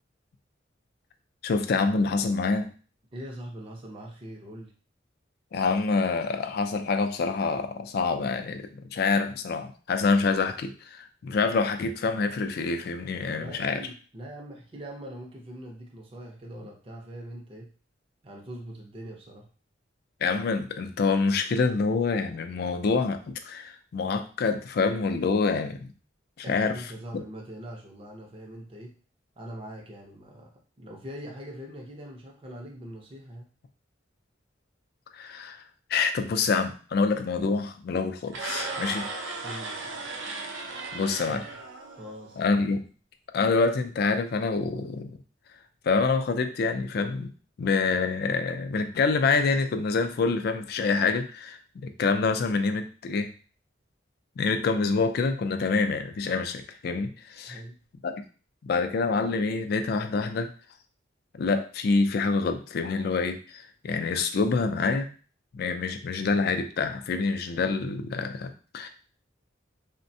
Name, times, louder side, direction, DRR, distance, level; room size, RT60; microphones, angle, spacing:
voice 1, 1.4-2.7 5.5-13.8 20.2-25.9 26.5-26.7 27.1-27.2 35.1-35.6 35.9-39.1 40.9-41.4 42.4-42.8 43.3-45.2 45.8-47.3 47.6-53.3 54.4-57.6 58.0-58.1 58.6-60.5 61.3-65.1 65.5-68.9, left 4 dB, 55° left, 8 dB, 0.3 m, -26 dB
voice 2, 3.1-4.7 13.3-17.7 18.2-19.5 26.4-29.0 29.4-33.5 39.4-40.0 41.3-41.6 42.0-42.5 57.4-57.8, right 1 dB, 30° right, -1 dB, 0.5 m, -42 dB
sound 1, 38.3-42.4, right 3 dB, 80° right, 0.6 m, -36 dB
3.3 x 2.1 x 2.6 m, 0.38 s
head